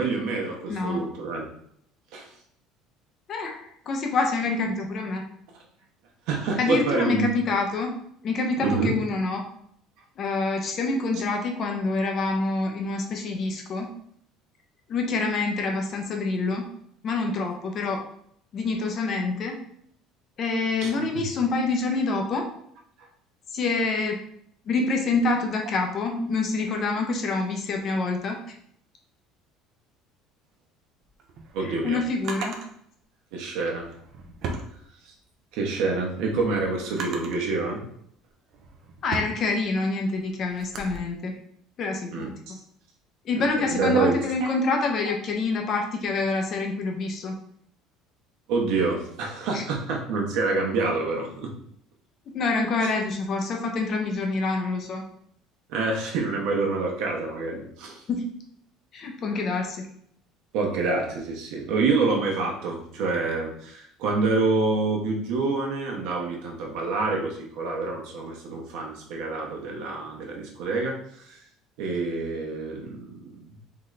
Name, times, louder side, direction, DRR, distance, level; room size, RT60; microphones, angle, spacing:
voice 1, 0.0-1.5 2.1-2.3 6.3-7.3 8.6-8.9 20.8-21.0 31.5-32.0 33.3-33.9 35.5-37.8 42.1-42.5 43.3-44.2 48.5-51.5 55.7-58.0 60.5-71.0 71.2-71.4 71.8-73.5, right 3 dB, 65° right, 0 dB, 1.1 m, -27 dB
voice 2, 0.7-1.1 3.3-5.2 6.6-7.9 8.2-9.4 10.2-13.9 14.9-16.6 17.0-18.0 18.5-19.6 20.4-22.5 23.5-24.2 24.7-28.4 31.6-32.5 39.0-41.3 41.8-42.6 43.2-47.4 49.5-49.6 52.3-55.0 58.1-58.3 58.9-59.9, left 3 dB, 30° left, 3 dB, 0.6 m, -26 dB
Drawer open or close, 31.0-32.7 33.7-35.4 35.8-37.5 38.1-41.0, right 3 dB, 40° right, 0.6 m, -38 dB
3.9 x 3.9 x 3.3 m, 0.68 s
cardioid pair, 180°, 0 cm